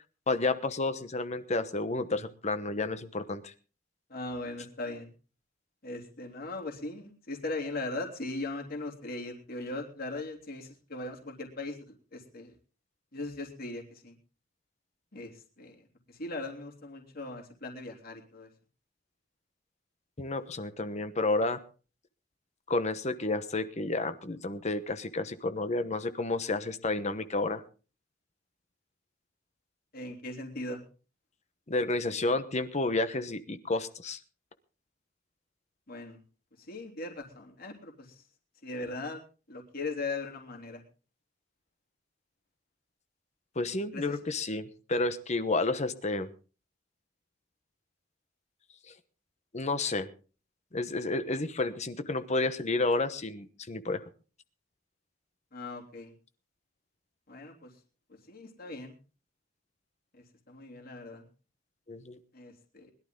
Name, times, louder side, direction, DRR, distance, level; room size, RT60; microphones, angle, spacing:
voice 1, 0.3-3.5 20.2-21.6 22.7-27.6 31.7-34.2 43.6-46.3 49.5-50.1 50.7-54.0 61.9-62.2, left 2 dB, 35° left, 11 dB, 1.1 m, -31 dB
voice 2, 4.1-5.1 5.8-11.8 12.1-12.6 13.1-14.2 15.1-18.5 29.9-30.8 35.9-36.2 36.6-38.2 38.6-40.8 43.9-44.3 55.5-56.1 57.3-57.7 58.3-59.0 60.1-61.3 62.3-62.9, left 2 dB, 55° left, 2 dB, 3.4 m, -39 dB
21.0 x 12.0 x 3.8 m, 0.36 s
head